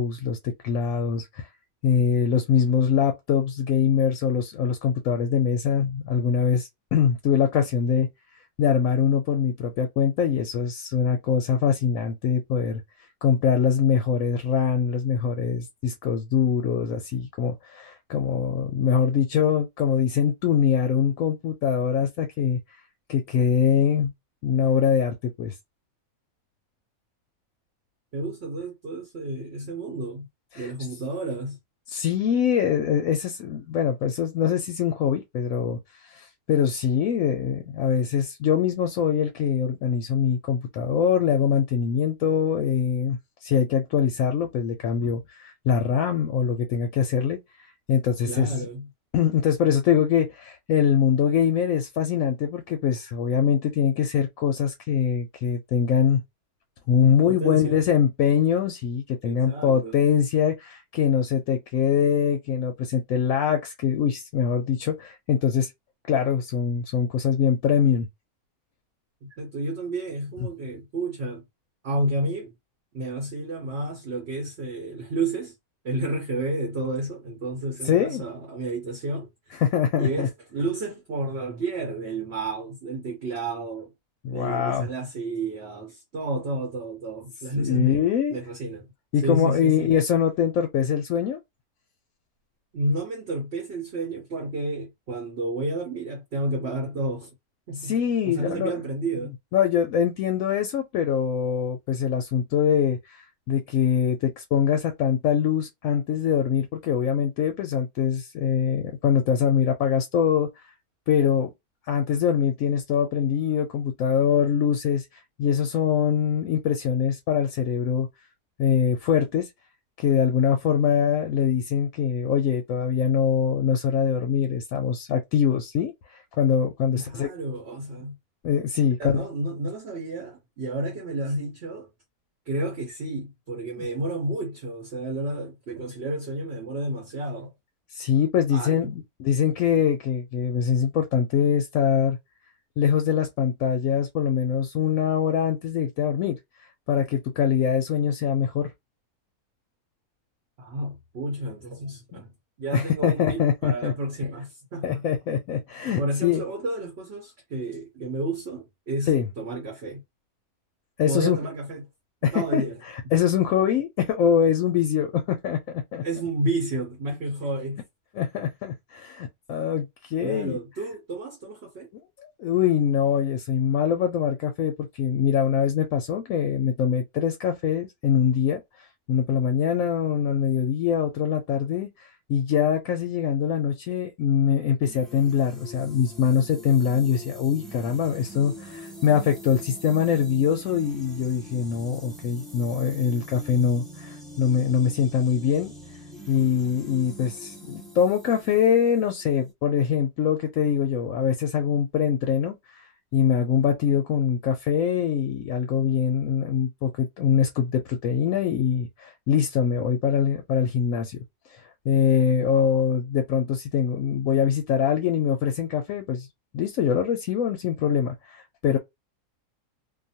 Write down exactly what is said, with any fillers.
los teclados, eh, los mismos laptops gamers o los, o los computadores de mesa. Alguna vez tuve la ocasión de, de armar uno por mi propia cuenta y eso es una cosa fascinante, poder comprar las mejores RAM, los mejores discos duros, así como, como, mejor dicho, como dicen, tunear un computador hasta que, que quede una obra de arte, pues. Me gusta todo, todo ese, ese mundo de las computadoras. Sí, e- e- ese es, bueno, pues eso es- no sé si es un hobby, pero, pero sí, eh, a veces yo mismo soy el que organizo mi computador, le hago mantenimiento, eh, si hay que actualizarlo, pues le cambio la RAM o lo que tenga que hacerle. Entonces es, Claro. entonces por eso te digo que el mundo gamer es fascinante porque pues obviamente tienen que ser cosas que, que tengan un muy buen Potencia. desempeño, sí, que tengan Exacto. potencia, que no se te quede, que no presente lags, que, uy, mejor dicho. Entonces, claro, son, son cosas bien premium. Exacto. Yo también, es como que, pucha, aunque a mí me vacila más lo que es eh, las luces, el R G B de todo eso, entonces entras ¿Sí? a, a mi habitación y ves luces por doquier, del mouse, del teclado, de lo que son Wow. las sillas, todo, todo, todo, todo. Las luces me, Sí. me fascinan. ¿Y Sí, sí, cómo, y, sí, y sí. eso no te entorpece el sueño? No me entorpece el sueño porque cuando voy a dormir ah, tengo que apagar todo. O Sí, sea, no no, se queda no, prendido. no, yo entiendo eso, pero pues el asunto de, de que te expongas a tanta luz antes de dormir, porque obviamente pues antes, eh, cuando te vas a dormir apagas todo, pero antes de dormir tienes todo prendido, computador, luces, y eso son impresiones para el cerebro eh, fuertes que de alguna forma le dicen que, oye, todavía no, no es hora de dormir, estamos activos, ¿sí? Cuando, cuando estás, Claro, o sea, eh, sí, mira, cuando, no, no, no lo sabía y ahora que me lo has dicho, creo que sí, porque me demoro mucho, o sea, a la hora de conciliar el sueño me demoro demasiado. sí, pues Ala. dicen, dicen que, que, que, pues, es importante estar lejos de las pantallas por lo menos una hora antes de irte a dormir, para que tu calidad de sueño sea mejor. Ah, pucha, entonces ah, ya tengo un tip para la próxima. Por ejemplo, Sí, otra de las cosas que, que me gusta es sí, tomar café. ¿eso es Podría un, tomar café todo el día. ¿eso es un hobby o es un vicio? Es un vicio, más que un hobby. Ok. Claro, ¿tú tomas? ¿Tomas café? Uy, no, yo soy malo para tomar café porque, mira, una vez me pasó que me tomé tres cafés en un día, uno por la mañana, uno al mediodía, otro a la tarde, y ya casi llegando la noche me empecé a temblar, o sea, mis manos se temblaban, yo decía, uy, caramba, esto me afectó el sistema nervioso y, y yo dije, no, ok, no, el café no, no me, no me sienta muy bien. Y, y, pues tomo café, no sé, por ejemplo, ¿qué te digo yo? A veces hago un preentreno y me hago un batido con un café y algo bien, un, un poco, un scoop de proteína y listo, me voy para el, para el gimnasio. Eh, o de pronto si tengo, voy a visitar a alguien y me ofrecen café, pues listo, yo lo recibo sin problema. Pero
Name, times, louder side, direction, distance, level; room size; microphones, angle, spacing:
voice 1, 0.0-1.5 1.8-8.1 8.6-12.8 13.2-22.6 23.1-24.1 24.4-25.5 30.5-30.7 31.9-48.7 49.1-56.2 56.9-65.7 66.1-68.1 77.8-78.2 79.6-80.3 84.2-84.9 87.5-88.3 89.1-91.4 97.8-98.7 99.5-110.5 111.1-111.5 111.9-115.1 115.4-118.1 118.6-119.5 120.0-127.3 128.4-129.2 133.8-133.9 137.9-142.2 142.8-146.4 146.9-148.7 152.1-152.2 152.7-153.9 154.8-156.4 159.1-159.3 161.0-161.4 162.2-162.6 163.1-165.6 165.9-166.0 168.2-170.6 172.2-178.6 179.1-195.7 196.3-202.8 203.1-211.2 211.9-216.3 216.5-218.8, left 8 dB, 70° left, 0.9 m, -23 dB
voice 2, 28.1-30.3 30.5-31.6 48.3-48.9 57.3-57.8 59.2-60.0 69.2-71.4 71.8-72.5 72.9-75.5 75.8-79.6 80.0-83.9 84.3-88.0 88.3-88.9 89.2-89.9 92.7-97.3 97.7-98.0 98.2-99.4 126.9-128.2 128.8-131.9 132.5-137.5 138.5-139.0 150.6-152.3 152.6-155.1 156.0-160.0 161.1-161.8 162.3-162.8 166.0-167.8 170.2-171.9 218.7-218.8, right 1 dB, 50° right, 0.9 m, -31 dB
sound 1, 184.8-199.5, equal, ahead, 0.4 m, -43 dB
2.6 x 2.3 x 2.7 m
omnidirectional pair, 1.6 m